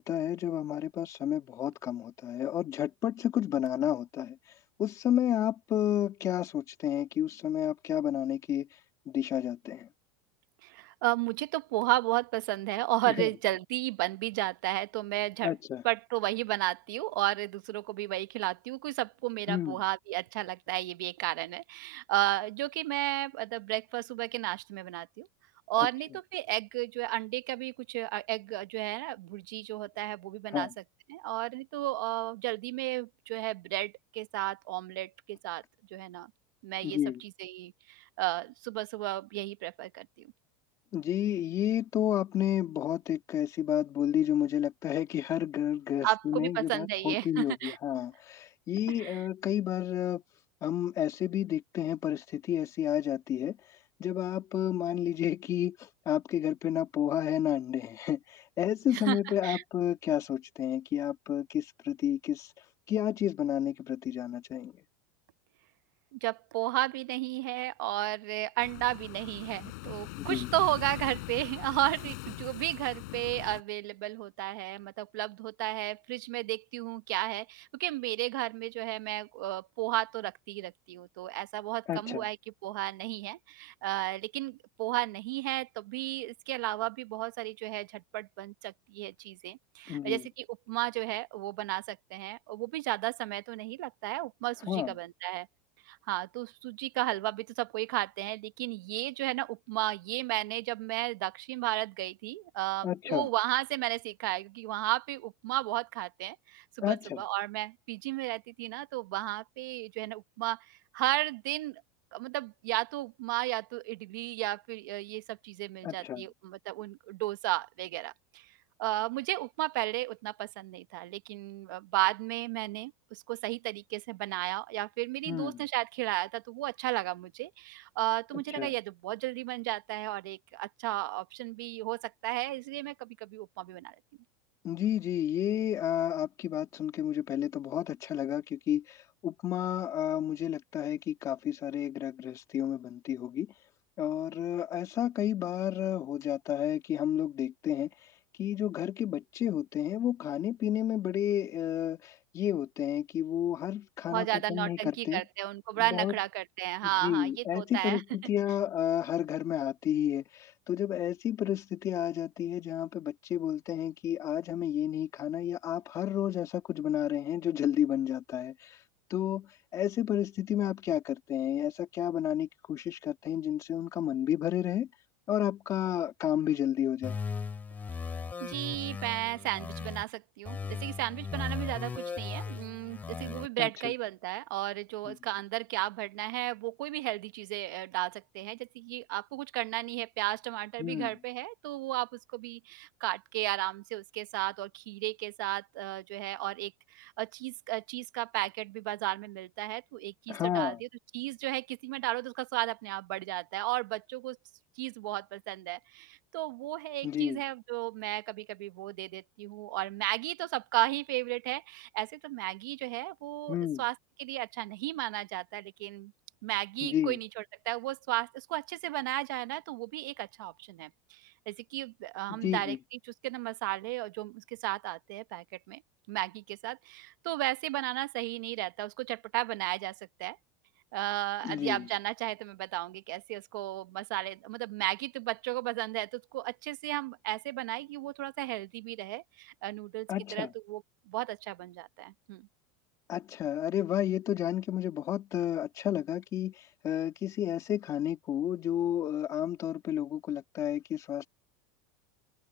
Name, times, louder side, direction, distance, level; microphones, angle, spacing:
voice 1, 0.0-8.8 9.1-9.9 13.1-13.3 15.4-15.8 19.5-19.8 25.8-25.9 30.5-30.7 36.8-37.2 40.9-50.2 50.6-64.7 70.2-70.5 81.9-82.3 89.9-90.2 94.7-94.9 102.8-103.3 106.8-107.2 115.8-116.2 125.3-125.6 128.3-128.7 134.6-143.5 144.0-155.2 155.8-156.2 156.8-168.8 169.1-174.9 175.3-177.2 183.6-183.7 185.1-185.2 190.8-191.1 200.3-200.8 207.0-207.4 213.5-213.8 216.8-217.2 222.3-222.8 231.4-231.9 240.1-240.5 243.1-251.3, left 11 dB, 30° left, 2.4 m, -31 dB
voice 2, 10.6-15.5 15.8-25.3 25.7-30.7 31.1-35.6 35.9-36.3 36.6-40.1 46.0-47.8 49.0-49.2 58.9-59.2 59.4-59.6 66.1-82.4 82.6-95.5 95.9-111.8 112.1-118.5 118.8-133.9 154.1-158.0 178.4-200.7 201.1-204.4 204.8-216.1 216.4-222.7 223.1-225.8 226.1-229.9 230.2-230.4 230.9-240.8 241.1-242.4, right 18 dB, 75° right, 1.1 m, -34 dB
sound 1, 68.6-73.6, left 24 dB, 65° left, 5.4 m, -42 dB
sound 2, 177.0-180.0 180.4-183.5, left 5 dB, 15° left, 4.3 m, -37 dB
supercardioid pair, 150°, 10 cm